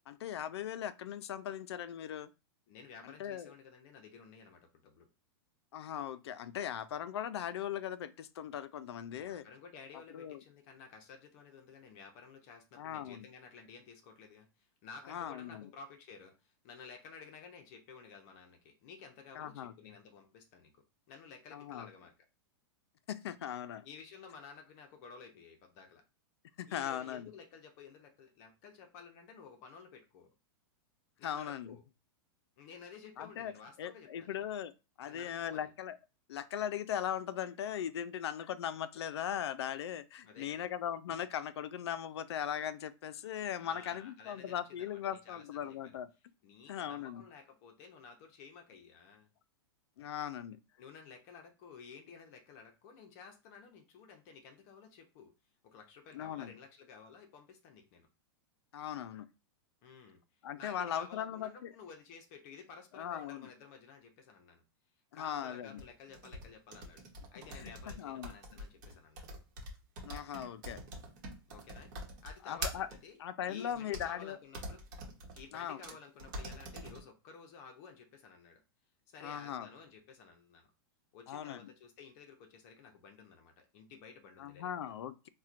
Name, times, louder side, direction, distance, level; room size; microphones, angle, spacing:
voice 1, 0.1-2.3 3.0-3.5 5.7-9.5 10.1-10.4 12.8-13.3 15.1-15.7 19.3-19.9 21.5-21.9 23.1-23.9 26.6-27.3 31.2-31.8 33.2-34.7 35.0-36.0 36.3-46.1 46.7-47.2 50.0-50.6 56.1-56.5 58.7-59.3 60.4-61.7 62.9-63.5 65.1-65.8 67.5-67.7 68.0-68.3 70.0-70.8 72.4-72.9 73.2-74.4 75.5-75.8 79.2-79.7 81.3-81.7 84.4-85.3, left 10 dB, 85° left, 0.4 m, -39 dB
voice 2, 2.7-5.1 9.1-22.1 23.8-26.0 26.7-30.3 31.2-31.8 32.6-34.4 35.1-35.7 40.2-40.7 43.6-46.0 46.4-49.3 50.8-55.3 55.6-58.1 59.8-60.2 60.6-64.6 65.1-67.0 67.3-69.4 71.5-71.9 72.2-73.2 73.5-74.8 75.3-78.6 79.1-80.7 81.1-84.7, left 5 dB, 40° left, 0.6 m, -53 dB
sound 1, 65.8-73.0 73.7-74.1 74.5-75.4 75.8-75.9 76.2-77.0, right 1 dB, 45° right, 1.0 m, -44 dB
4.2 x 2.2 x 2.5 m
supercardioid pair, 155°, 13 cm